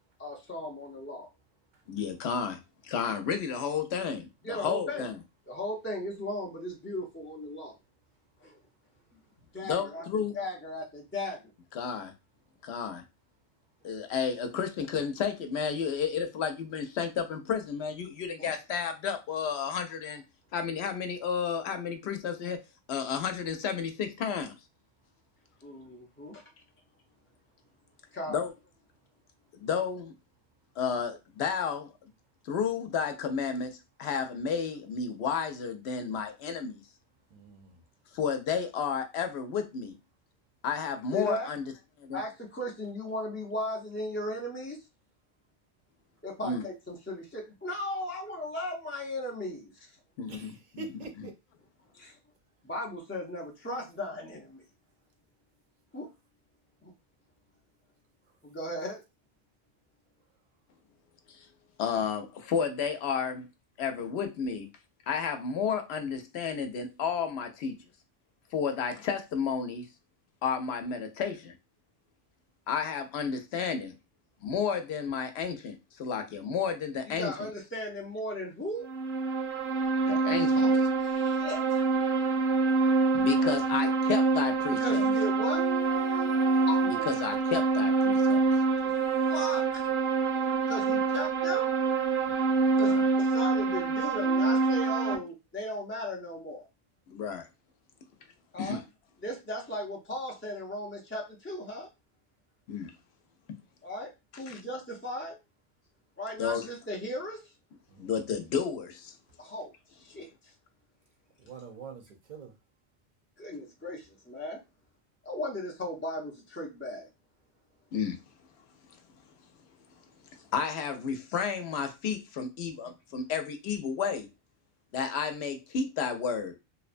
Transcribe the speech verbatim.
uh, psalm on the law. Yeah, Khan. Khan, really the whole thing. Yeah, the, the whole thing. thing. The whole thing is long, but it's beautiful on the law. Dagger after through, dagger after dagger. Khan. Khan. Uh, hey, a Christian couldn't take it, man. You, it, it feel like you've been shanked up in prison, man. You, you done got stabbed up. Uh, a hundred and how many? How many? Uh, how many precepts in here? Uh, a hundred and seventy-six times. Mm-hmm. Though, though, uh, thou through thy commandments have made me wiser than my enemies, mm. for they are ever with me. I have more yeah. understanding. Ask the Christian, you want to be wiser than your enemies? They'll probably mm. take some silly shit. No, I want to love my enemies. Bible says never trust thine enemy. Well, go ahead. Uh, for they are ever with me. I have more understanding than all my teachers. For thy testimonies are my meditation. I have understanding more than my ancient, Salakia, more than the you ancients. You got understanding more than who? The ancients. Because I kept thy precepts. Because you did what? Because I kept thy precepts. Fuck. Because you kept them? Because you decided to do them, not say, oh, they don't matter no more. Right. Uh, this That's like what Paul said in Romans chapter two, huh? Mm. All right, who's justified? Right now, Those, just the hearers, but the doers. Oh shit! One on one is a killer. Goodness gracious, man! I wonder this whole Bible's a trick bag. Mm. I have refrained my feet from evil, from every evil way, that I may keep thy word.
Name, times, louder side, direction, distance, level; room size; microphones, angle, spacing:
voice 1, 0.2-1.3 4.4-5.1 5.5-7.7 8.4-8.6 9.5-11.4 18.4-18.5 25.6-26.4 28.1-28.5 41.1-41.5 42.1-44.8 46.2-49.9 51.9-52.2 52.6-54.6 55.9-56.1 56.8-56.9 58.4-59.0 77.1-78.9 80.2-81.8 84.7-85.6 86.7-86.8 88.8-88.9 89.3-89.9 90.7-91.7 92.8-96.7 98.5-98.8 99.2-101.9 103.8-104.1 104.4-105.4 106.2-107.5 109.4-110.5 113.4-114.6 115.2-117.1, left 1 dB, 15° left, 0.4 m, -37 dB
voice 2, 1.9-5.2 9.6-10.4 11.7-12.1 12.6-13.0 13.8-20.2 20.5-22.6 22.9-24.6 28.3-28.5 29.5-30.1 30.8-31.9 32.4-36.8 38.1-40.0 40.6-41.6 42.0-42.2 46.4-46.6 50.2-50.6 51.2-51.3 61.3-61.5 61.8-63.5 63.8-64.7 65.1-67.8 68.5-69.9 70.4-71.5 72.7-73.9 74.4-77.5 80.1-80.6 83.1-85.0 86.9-88.4 92.8-93.1 97.1-97.5 98.6-98.8 102.7-102.9 104.5-104.6 106.4-106.7 108.0-109.1 117.9-118.2 120.5-124.3 124.9-126.5, left 6 dB, 90° left, 0.8 m, -32 dB
voice 3, 37.3-37.7 50.3-50.5 50.8-51.3 83.4-83.6 85.4-87.2 107.9-108.1 111.4-112.5, right 4 dB, 55° right, 0.7 m, -41 dB
sound 1, 78.8-95.2, right 4 dB, 80° right, 1.0 m, -26 dB
2.7 x 2.1 x 2.4 m
omnidirectional pair, 1.1 m